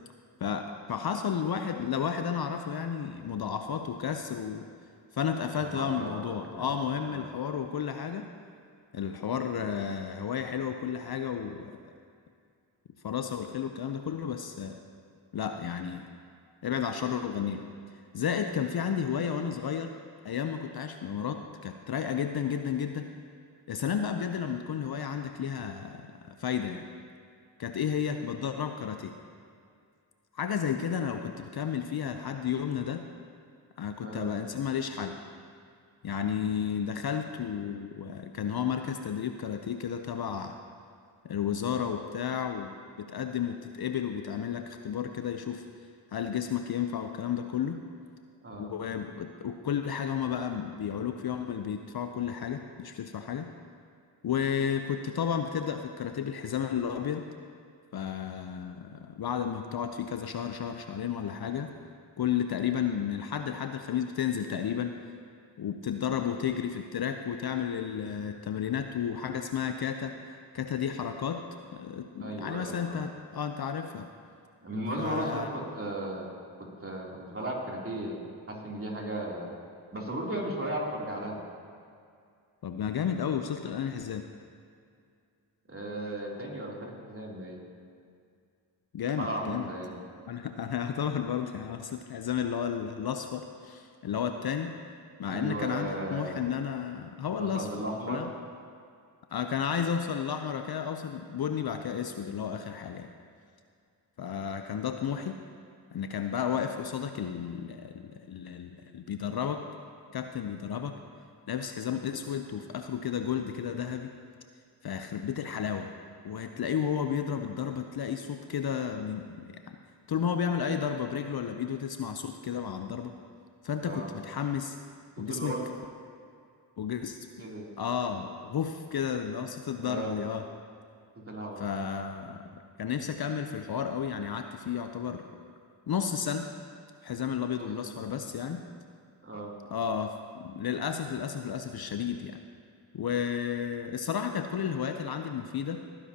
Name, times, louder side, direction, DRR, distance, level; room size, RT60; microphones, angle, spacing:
voice 1, 0.4-4.7 5.1-8.3 8.9-11.8 13.0-14.8 15.3-16.1 16.6-17.7 18.1-19.9 20.2-23.1 23.7-26.8 27.6-29.2 30.3-33.0 33.8-35.2 36.0-40.6 41.2-45.7 46.1-47.8 48.6-53.5 54.2-57.2 57.9-61.7 62.2-64.9 65.6-70.1 70.5-71.4 71.7-74.1 75.0-75.5 82.6-84.3 88.9-89.7 90.3-94.8 95.2-97.7 98.1-98.3 99.3-103.1 104.2-105.4 105.9-109.6 110.1-111.0 111.5-114.1 114.8-115.9 116.2-119.8 120.1-123.1 123.6-124.8 125.2-125.5 126.8-127.2 127.8-130.4 131.6-135.2 135.9-136.5 137.0-138.6 139.7-142.4 142.9-145.8, left 8 dB, 50° left, 6 dB, 0.7 m, -32 dB
voice 2, 5.5-6.7 7.0-7.3 34.0-34.3 48.4-48.7 72.2-73.1 74.6-76.3 76.6-79.5 79.9-81.4 85.7-87.6 89.2-90.0 95.3-96.3 97.4-98.3 123.8-124.1 125.2-125.7 127.4-127.7 129.8-130.2 131.2-131.6 137.6-138.1 139.2-139.5, right 1 dB, 25° right, -3 dB, 3.1 m, -36 dB
19.0 x 9.8 x 2.9 m, 2.2 s
supercardioid pair, 45°, 48 cm